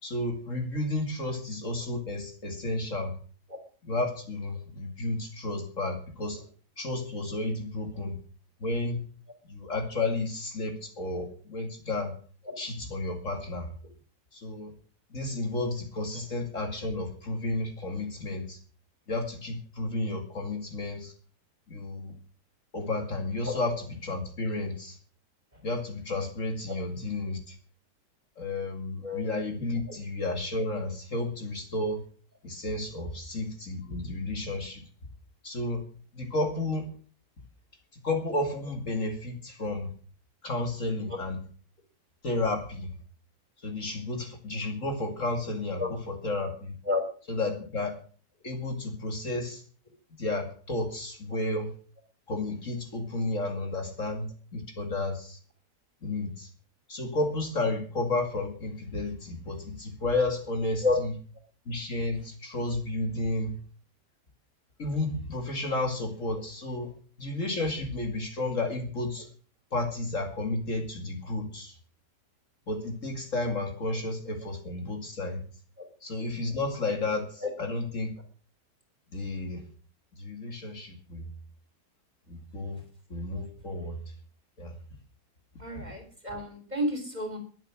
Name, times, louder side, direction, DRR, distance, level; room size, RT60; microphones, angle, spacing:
voice 1, 0.0-3.1 3.8-6.4 6.8-8.2 8.6-9.0 9.5-12.1 12.6-13.7 14.3-14.7 15.1-18.6 19.1-21.1 21.7-22.1 22.7-25.0 25.6-27.6 28.4-32.0 32.4-34.8 35.4-35.8 36.1-36.9 38.0-39.9 40.4-41.4 42.2-42.9 43.6-46.7 47.3-48.0 48.4-49.6 50.2-51.7 52.3-55.4 56.0-56.5 56.9-61.1 61.7-63.6 64.8-66.9 67.2-69.3 69.7-71.7 72.7-75.4 76.0-78.1 79.1-79.6 80.2-81.3 82.3-82.8 83.1-84.0 84.6-84.7, left 2 dB, 45° left, 4 dB, 2.8 m, -32 dB
voice 2, 85.6-87.4, left 2 dB, 25° right, 6 dB, 3.6 m, -29 dB
21.5 x 7.8 x 6.1 m, 0.42 s
omnidirectional pair, 1.8 m